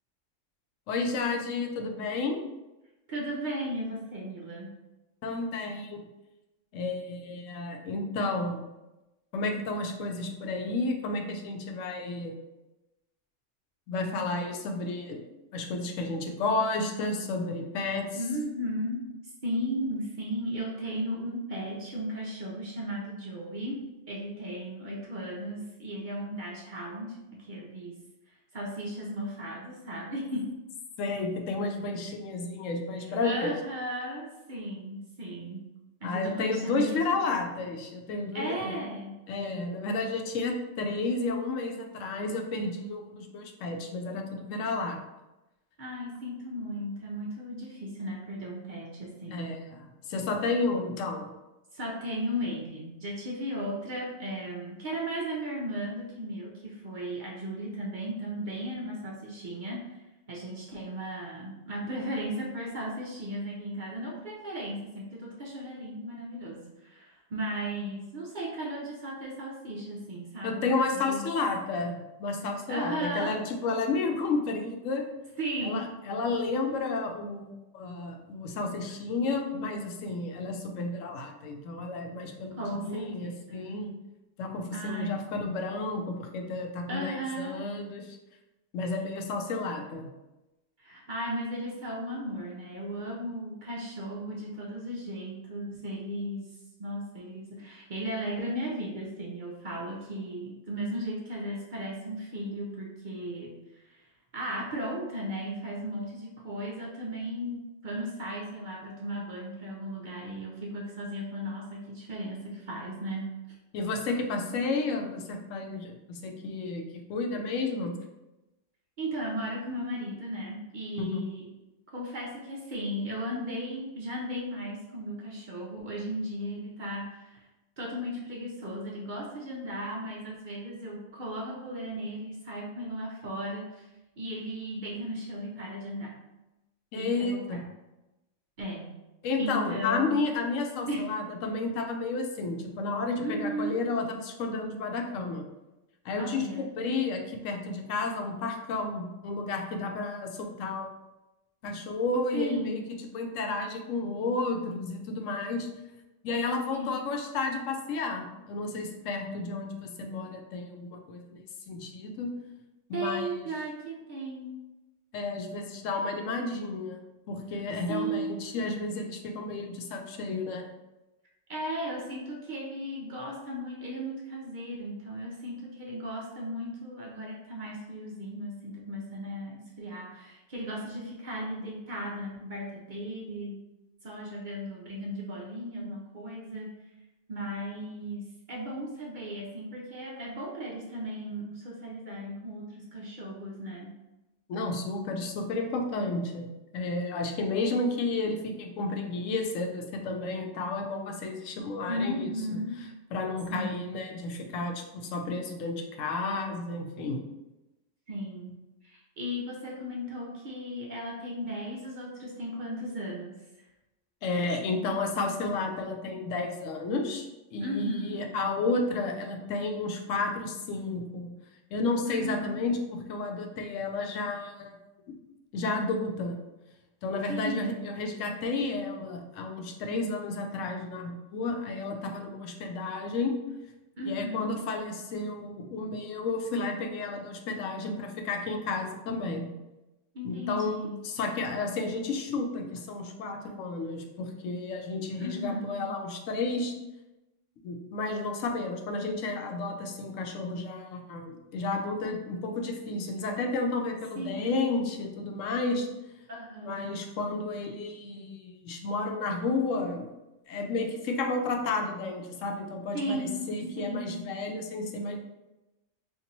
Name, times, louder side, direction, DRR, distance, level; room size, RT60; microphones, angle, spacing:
voice 1, 0.9-2.4 5.2-6.1 6.7-8.7 9.3-12.4 13.9-15.2 15.5-18.1 31.0-33.5 36.0-38.7 39.3-45.0 49.3-51.3 70.4-75.1 75.6-83.9 84.4-88.2 88.7-90.1 113.7-117.9 121.0-121.2 136.9-137.6 139.2-145.4 146.0-150.9 151.6-152.8 153.1-155.7 156.2-161.4 161.7-162.3 162.9-163.3 165.1-167.0 167.3-170.6 194.5-202.6 203.1-207.2 214.2-221.3 221.7-224.8 225.5-226.4 227.0-233.3 234.0-239.5 240.2-246.7 247.6-255.9 256.7-260.1 260.5-265.2, left 3 dB, 85° left, 3 dB, 0.9 m, -32 dB
voice 2, 3.1-4.7 18.1-19.1 19.4-23.8 24.1-28.0 28.5-30.5 33.1-35.7 36.0-37.0 38.3-39.1 45.8-49.6 51.7-71.2 72.7-73.4 75.4-75.9 82.6-83.8 84.7-85.3 86.9-87.6 90.8-96.5 96.8-103.6 103.9-104.0 104.3-113.4 119.0-121.5 121.9-127.4 127.8-133.8 134.2-136.2 136.9-137.6 138.6-138.9 139.4-140.2 140.9-141.1 143.2-143.8 146.2-146.7 152.3-152.8 156.7-156.9 162.9-164.5 167.9-168.3 171.5-183.6 184.0-186.7 187.3-188.2 188.5-193.9 201.9-202.8 203.5-203.9 208.1-208.6 208.8-213.4 217.6-218.2 222.1-222.5 227.3-227.8 234.0-234.6 240.1-241.0 245.2-245.8 254.1-254.5 256.3-256.8 262.9-263.4 263.8-264.2, equal, 50° right, -2 dB, 0.6 m, -36 dB
2.9 x 2.6 x 3.9 m, 0.99 s
omnidirectional pair, 1.3 m